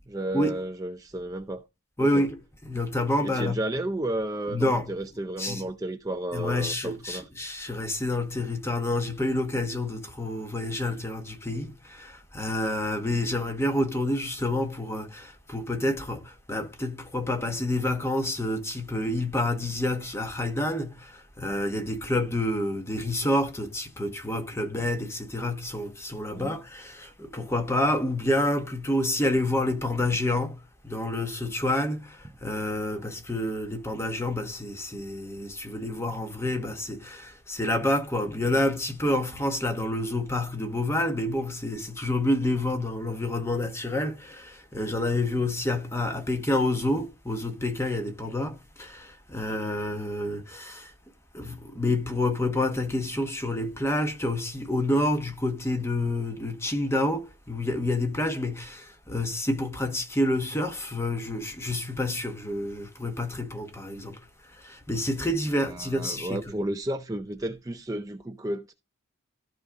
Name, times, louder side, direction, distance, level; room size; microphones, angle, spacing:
voice 1, 0.1-1.7 2.0-2.3 3.2-7.3 26.3-26.6 65.6-68.7, right 1 dB, 15° right, 0.4 m, -32 dB
voice 2, 2.0-2.3 2.6-3.6 4.5-5.0 5.4-5.6 6.3-50.9 51.3-66.7, left 1 dB, 10° left, 1.1 m, -28 dB
14.0 x 5.0 x 3.6 m
head